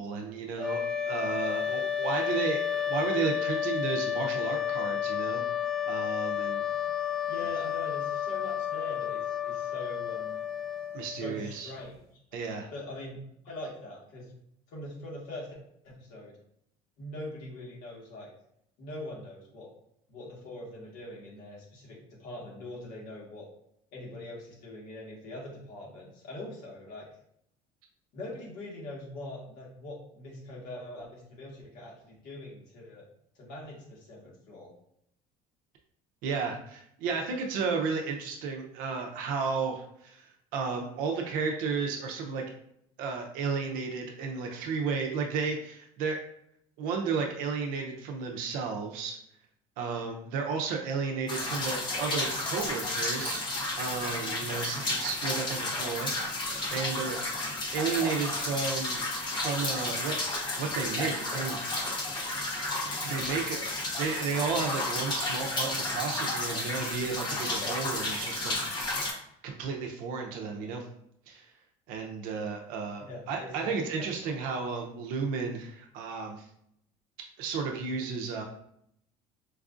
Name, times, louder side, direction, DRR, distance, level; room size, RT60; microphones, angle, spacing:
voice 1, 0.0-5.4 5.9-6.6 10.9-11.7 12.3-12.7 36.2-42.4 43.0-46.2 46.8-49.2 49.8-53.4 53.8-56.1 56.7-57.2 57.7-59.0 59.3-60.2 60.6-62.0 62.8-63.7 64.0-68.6 69.4-70.9 71.3-71.5 71.9-76.5 77.4-78.4, right 5 dB, 75° right, 2 dB, 0.5 m, -33 dB
sound 1, 0.6-11.5, left 9 dB, 5° left, 0.3 m, -31 dB
voice 2, 7.3-10.4 11.1-12.0 12.3-12.4 12.7-13.2 13.4-14.3 14.7-15.5 15.8-16.3 17.0-18.3 18.8-19.7 20.1-23.4 23.9-27.1 28.1-33.0 33.3-34.7 54.2-54.5 73.0-74.1, left 1 dB, 75° left, -3 dB, 1.5 m, -42 dB
sound 2, 51.3-69.1, left 2 dB, 30° left, 0.8 m, -32 dB
4.5 x 2.4 x 2.4 m, 0.72 s
cardioid pair, 145°, 14 cm